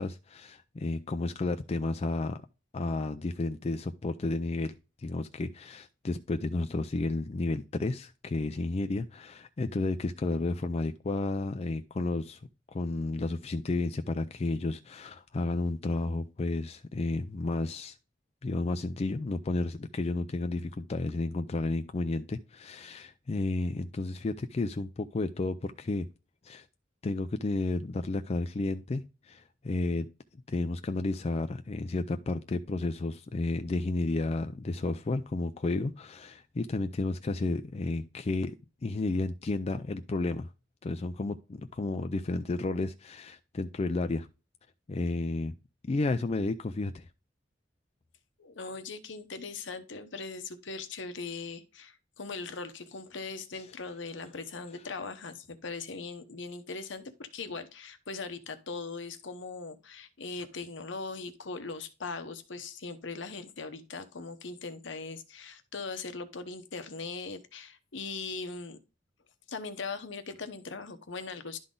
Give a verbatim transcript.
eh, cómo escalar temas a, a diferentes soportes de nivel. Digamos que después de nosotros sigue el nivel tres que es ingeniería. Entonces hay que escalarlo de forma adecuada, eh, con los, con la suficiente evidencia para que ellos hagan un trabajo pues eh, más, digamos, más sencillo, no poner que ellos no tengan dificultades en encontrar el inconveniente. Eh, entonces fíjate que es un poco de todo porque tengo que tener, darle a cada cliente, eh, t- tenemos que analizar en cierta parte procesos eh, de ingeniería de software como código y también tenemos que hacer eh, que ingeniería entienda el problema. Entonces son como, como diferentes roles dentro del área. Eh, y a eso me dedico, fíjate. Oye, qué interesante, me parece súper chévere como el rol que cumples dentro de la empresa donde trabajas. Me parece bien, bien interesante porque igual, pues ahorita todo es como eh, tecnológico, los pagos, pues siempre la gente ahorita como que intenta es todo hacerlo por internet y mm, también trabajo, mira que también trabajo como en algo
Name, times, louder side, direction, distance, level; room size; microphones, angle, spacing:
voice 1, 0.0-2.4 2.7-12.4 12.7-18.0 18.4-26.1 26.4-26.7 27.0-30.1 30.5-38.6 38.8-40.5 40.8-44.3 44.9-45.5 45.8-47.1, left 2 dB, 35° left, 0.4 m, -32 dB
voice 2, 48.4-68.8 69.5-71.6, left 4 dB, 70° left, 0.9 m, -40 dB
11.5 x 3.9 x 3.7 m
head